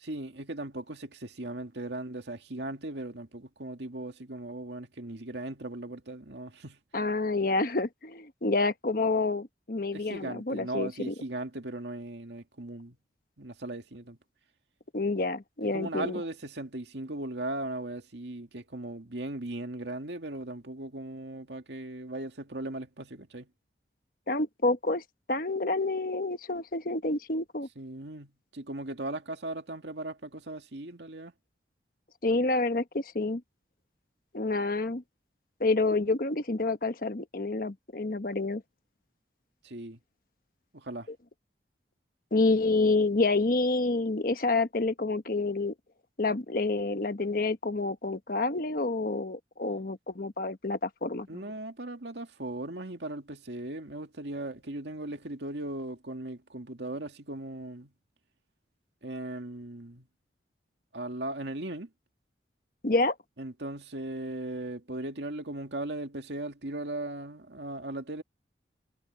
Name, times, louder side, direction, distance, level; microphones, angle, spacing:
voice 1, 0.0-6.8 9.9-13.0 13.4-14.2 15.6-23.5 27.8-31.3 39.6-40.0 40.7-41.1 51.3-57.9 59.0-60.1 60.9-61.9 63.4-68.2, right 1 dB, 75° right, 2.2 m, -38 dB
voice 2, 6.9-11.1 14.9-16.2 24.3-25.0 25.3-27.7 32.2-33.4 34.3-35.0 35.6-38.6 42.3-45.7 46.2-51.4 62.8-63.1, left 3 dB, 50° left, 1.1 m, -28 dB
head